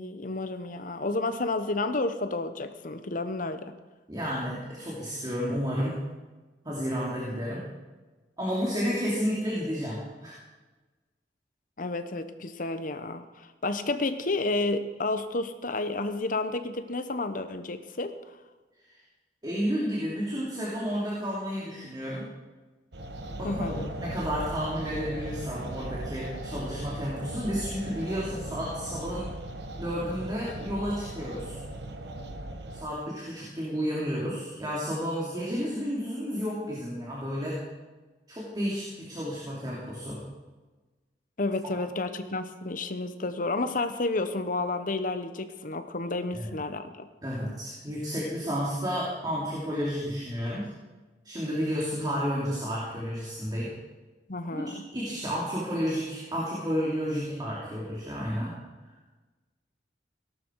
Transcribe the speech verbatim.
Umarım ya. O zaman sen Haziran'da Urfa'da olacaksın. Planın öyle. Yani çok istiyorum. Umarım Haziran'da giderim. Ama bu sene kesinlikle gideceğim. Evet evet güzel ya. Başka peki e, Ağustos'ta, ay, Haziran'da gidip ne zaman döneceksin? Eylül gibi bütün sezon orada kalmayı düşünüyorum. Hı Bakalım hı. ne kadar tahammül edebilirsem oradaki çalışma temposunu. Biz çünkü biliyorsun saat sabahın dördünde yola çıkıyoruz. Saat üç buçuk gibi uyanıyoruz. Yani sabahımız, gecemiz gündüzümüz yok bizim ya. Böyle çok değişik bir çalışma temposu. Evet evet gerçekten sizin işiniz de zor ama sen seviyorsun bu alanda ilerleyeceksin o konuda eminsin herhalde. Evet. Yüksek lisansta antropoloji düşünüyorum. Şimdi biliyorsun tarih öncesi arkeolojisindeyim. Hı hı. İç içe antropolojik, antropolojik arkeoloji aynen.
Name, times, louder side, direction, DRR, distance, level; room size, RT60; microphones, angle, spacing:
voice 1, 0.0-3.7 11.8-13.2 13.6-18.2 23.4-23.9 41.4-47.0 54.3-54.8, left 2 dB, 50° left, 10 dB, 1.0 m, -31 dB
voice 2, 4.1-6.0 6.6-7.6 8.4-10.3 19.4-22.3 23.4-29.3 29.8-31.6 32.7-37.6 38.3-40.2 41.6-41.7 46.3-46.5 47.2-50.7 51.2-53.7 54.5-58.5, equal, 25° right, -5 dB, 3.0 m, -31 dB
sound 1, 22.9-32.8, right 1 dB, 70° right, 1.4 m, -38 dB
17.5 x 12.0 x 4.7 m, 1.2 s
head